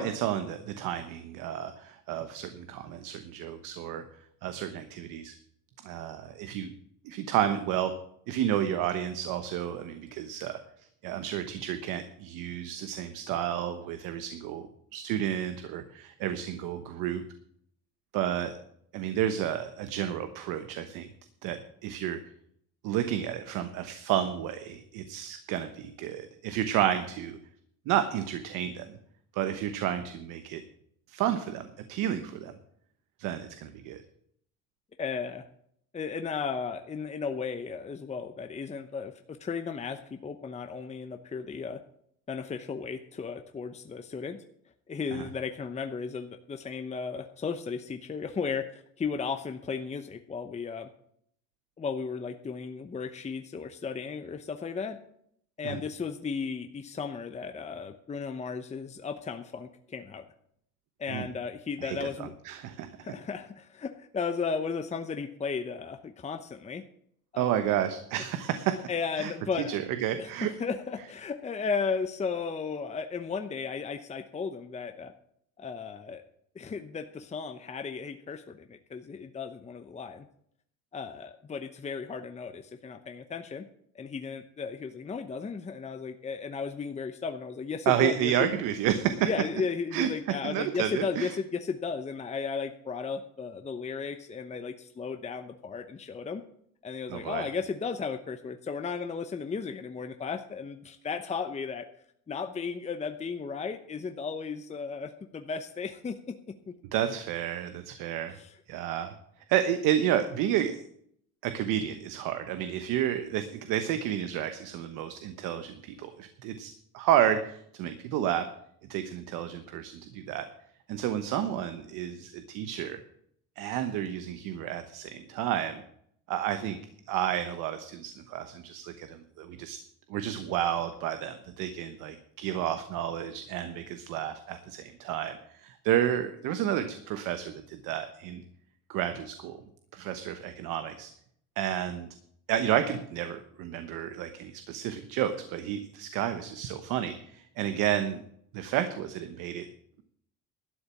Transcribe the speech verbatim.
It's all in the, the timing uh, of certain comments, certain jokes, or uh, certain activities. Uh, if you if you time it well, if you know your audience, also, I mean, because uh, yeah, I'm sure a teacher can't use the same style with every single student or every single group, but I mean, there's a, a general approach. I think that if you're looking at it from a fun way, it's gonna be good. If you're trying to not entertain them, but if you're trying to make it fun for them, appealing for them, then it's gonna be good. Yeah, in uh in in a way uh, as well that isn't of, of treating them as people, but not only in a purely uh, beneficial way to uh, towards the student. Uh-huh. Is that I can remember is of the the same uh, social studies teacher where he would often play music while we uh, while we were like doing worksheets or studying or stuff like that. And this was the the summer that uh, Bruno Mars's Uptown Funk came out, Mm. and uh, he I that hate that that was song. that was uh, one of the songs that he played uh, constantly. Oh my gosh. And For teacher, but okay. uh, so uh, and one day I, I I told him that uh, uh, that the song had a, a curse word in it because it does in one of the lines. Uh, but it's very hard to notice if you're not paying attention. And he didn't. Uh, he was like, "No, it doesn't." And I was like, and I was being very stubborn. I was like, "Yes, it Oh, he, does." he argued with you. Yeah, yeah. He, he was like, I was No, like, it "Yes, it doesn't. does. Yes, it yes it does." And I, I like brought up uh, the lyrics and I like slowed down the part and showed him. And he was Oh like, "Oh, boy. I guess it does have a curse word. So we're not going to listen to music anymore in the class." And that taught me that not being uh, that being right isn't always uh, the best thing. That's fair. That's fair. Yeah. And, and, you know, being a, a comedian is hard. I mean, if you're, they, they say comedians are actually some of the most intelligent people. It's hard to make people laugh. It takes an intelligent person to do that. And so when someone is a teacher and they're using humor at the same time, I I think I and a lot of students in the classroom just look at them. We just we're just wowed by them that they can like give off knowledge and make us laugh at the same time. There there was another t- professor that did that in graduate school, professor of economics, and uh, you know I could never remember like any specific jokes, but he this guy was just so funny. And again, the effect was that it made it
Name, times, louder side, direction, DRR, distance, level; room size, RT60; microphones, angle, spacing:
voice 1, 0.0-4.0 4.4-5.3 5.8-6.7 7.0-7.9 8.3-10.6 11.0-17.2 18.1-18.6 18.9-21.1 21.4-22.2 22.8-27.4 27.9-29.0 29.3-30.6 31.1-32.5 33.2-34.0 45.1-45.2 55.6-55.8 61.1-61.3 61.8-62.9 67.4-68.9 69.2-69.3 69.7-70.5 87.9-89.3 89.9-90.1 90.4-91.3 97.1-97.5 106.9-108.4 108.7-109.1 109.5-110.8 111.4-118.5 118.9-120.4 120.9-123.0 123.6-125.8 126.3-126.8 127.1-129.8 130.1-138.4 138.9-139.6 139.9-141.1 141.6-142.1 142.5-148.2 148.5-149.7, right 11 dB, 85° right, 9 dB, 1.1 m, -31 dB
voice 2, 35.0-35.5 35.9-41.8 42.3-44.4 44.9-50.9 51.8-55.0 55.6-60.2 61.0-62.3 63.0-66.8 67.3-67.8 68.9-69.8 70.2-75.1 75.6-76.2 76.5-80.3 80.9-83.6 83.9-88.6 89.2-96.4 96.8-101.9 102.3-106.3 106.7-106.8 108.3-108.5, left 5 dB, 20° left, 7 dB, 0.8 m, -35 dB
12.5 x 6.9 x 8.3 m, 0.67 s
cardioid pair, 130°, 31 cm